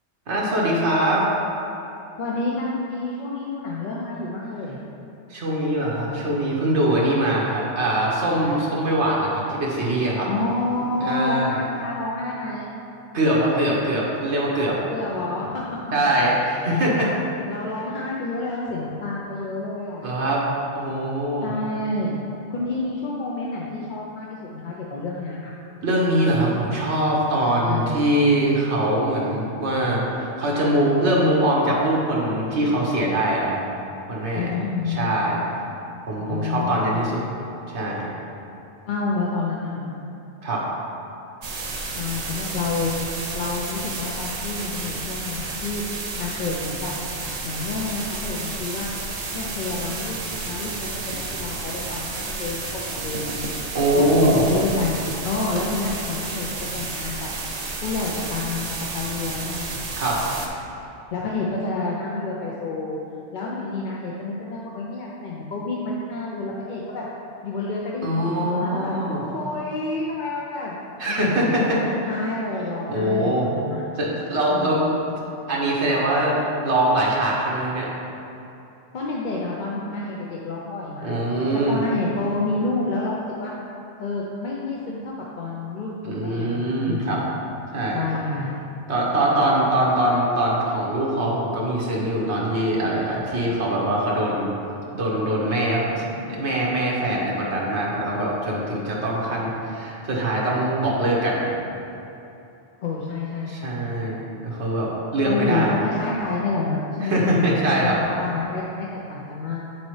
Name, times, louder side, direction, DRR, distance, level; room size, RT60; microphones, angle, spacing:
voice 1, 0.3-1.3 5.3-10.3 11.0-11.5 13.1-14.8 15.9-17.1 20.0-20.4 20.7-21.5 25.8-33.5 34.1-34.5 34.9-35.4 36.1-37.2 37.7-38.1 40.4-40.6 53.7-54.4 60.0-60.2 68.0-69.2 71.0-71.8 72.9-73.5 74.0-74.8 75.5-77.9 81.0-81.8 86.0-87.2 87.7-88.0 88.9-94.5 94.9-101.5 103.5-105.7 107.0-108.0, right 1 dB, 70° right, -4 dB, 1.5 m, -22 dB
voice 2, 2.2-4.8 8.4-8.6 10.3-12.7 14.9-15.8 16.6-16.8 17.5-20.1 21.4-22.2 22.5-25.5 27.7-27.9 34.3-35.1 36.3-36.8 38.9-39.9 41.9-43.0 43.3-45.8 46.2-46.9 47.4-48.9 49.3-52.7 53.0-53.5 53.9-56.5 56.7-57.3 57.8-59.8 61.1-63.0 63.3-67.1 67.4-68.9 69.3-70.8 71.0-71.2 71.8-73.8 74.5-75.1 78.9-81.2 81.5-83.5 84.0-87.2 87.9-88.6 89.3-89.5 102.8-103.9 105.2-107.1 107.5-109.6, left 3 dB, 50° left, -4 dB, 0.6 m, -29 dB
sound 1, 41.4-60.5, right 3 dB, 45° right, 0.6 m, -31 dB
9.3 x 4.1 x 3.2 m, 2.9 s
omnidirectional pair, 1.2 m